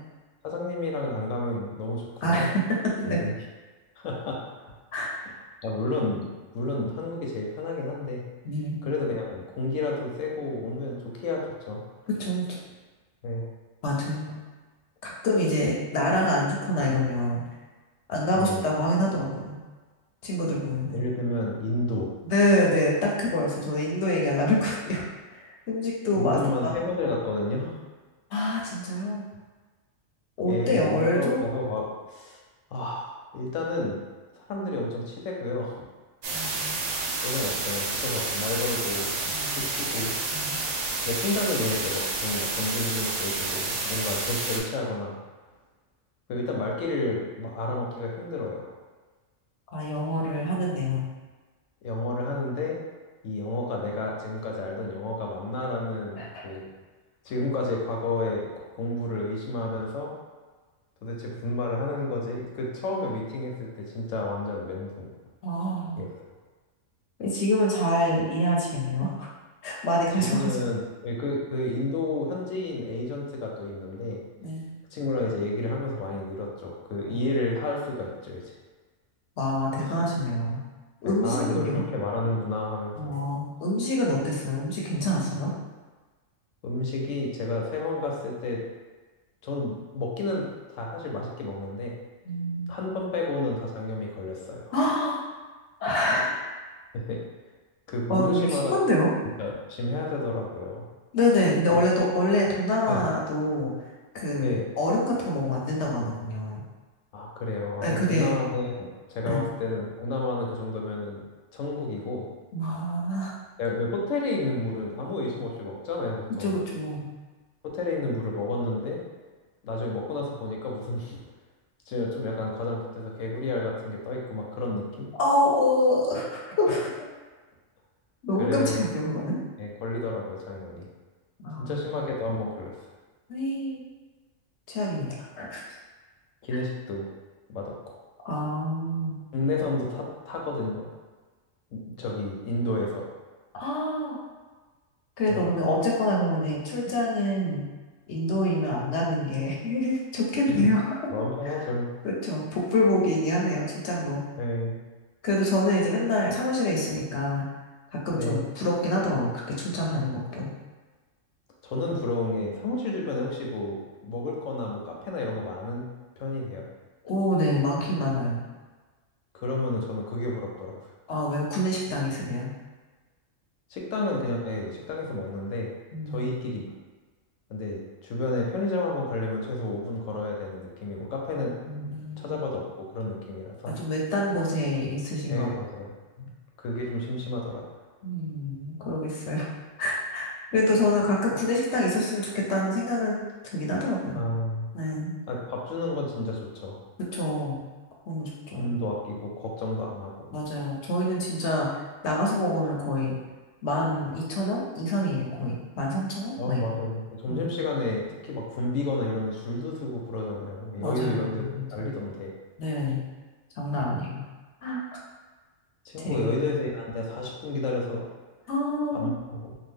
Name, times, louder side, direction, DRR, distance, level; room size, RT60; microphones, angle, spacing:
voice 1, 0.4-2.5 3.1-3.3 4.0-4.7 5.6-8.2 8.8-11.8 13.2-13.5 18.3-18.7 20.9-22.1 26.1-27.8 30.5-32.4 32.7-34.0 34.4-35.8 37.2-39.2 39.5-40.2 41.1-45.2 46.3-48.7 51.8-52.8 53.2-56.7 57.2-60.1 61.0-65.1 66.0-66.3 70.2-74.2 74.9-78.5 79.7-80.0 81.0-83.2 86.6-88.6 89.4-91.9 92.7-94.7 96.9-97.2 97.9-98.7 99.4-100.9 101.7-101.8 102.9-103.1 104.4-104.7 107.1-111.2 111.5-112.3 113.6-116.6 117.6-119.0 119.6-121.2 121.9-125.1 128.4-128.8 129.6-130.9 131.6-132.9 136.4-137.1 137.5-137.9 139.3-140.9 141.7-143.1 145.3-145.5 150.5-150.6 151.1-151.9 154.4-154.8 158.1-158.4 161.6-165.9 166.2-166.7 169.3-170.8 173.7-175.7 176.1-176.6 177.5-181.9 182.2-183.8 185.3-185.9 186.6-187.7 194.1-194.7 195.3-196.8 198.6-200.3 206.4-211.4 211.7-212.3 215.8-218.1 218.9-219.5, left 2 dB, 90° left, -1 dB, 1.0 m, -31 dB
voice 2, 2.2-3.2 4.9-5.1 8.4-8.8 12.1-12.5 13.8-14.3 15.0-17.4 18.1-19.5 20.2-21.0 22.2-25.0 25.3-26.7 27.0-27.1 28.3-29.2 30.4-31.4 36.3-36.9 39.3-39.6 40.3-40.6 49.7-51.0 56.2-56.3 65.4-66.0 67.2-69.3 69.6-70.6 74.4-74.7 77.1-77.2 79.4-80.6 81.0-81.8 83.0-85.5 92.3-92.7 94.7-95.2 95.8-96.5 98.1-99.1 101.1-103.7 104.1-104.5 104.8-106.6 107.8-108.4 109.3-109.4 112.5-113.3 116.4-117.0 125.2-126.9 128.2-129.4 131.4-131.8 133.3-133.8 134.7-135.6 138.2-139.2 143.5-144.2 145.2-147.6 148.1-150.9 151.4-151.5 152.0-154.2 155.2-157.5 157.9-160.5 167.0-168.4 171.1-172.5 175.9-176.4 181.7-182.4 183.6-185.5 186.2-186.3 188.0-189.5 189.8-193.2 193.5-194.2 194.7-195.1 197.1-197.6 198.1-198.7 200.3-203.2 203.6-206.7 207.3-207.5 210.8-211.9 212.6-213.0 213.6-214.2 214.6-215.0 216.1-216.6 218.5-219.1, left 1 dB, 65° left, -2 dB, 0.9 m, -26 dB
sound 1, 36.2-44.6, right 3 dB, 75° right, 0.3 m, -30 dB
2.7 x 2.4 x 3.4 m, 1.3 s
omnidirectional pair, 1.3 m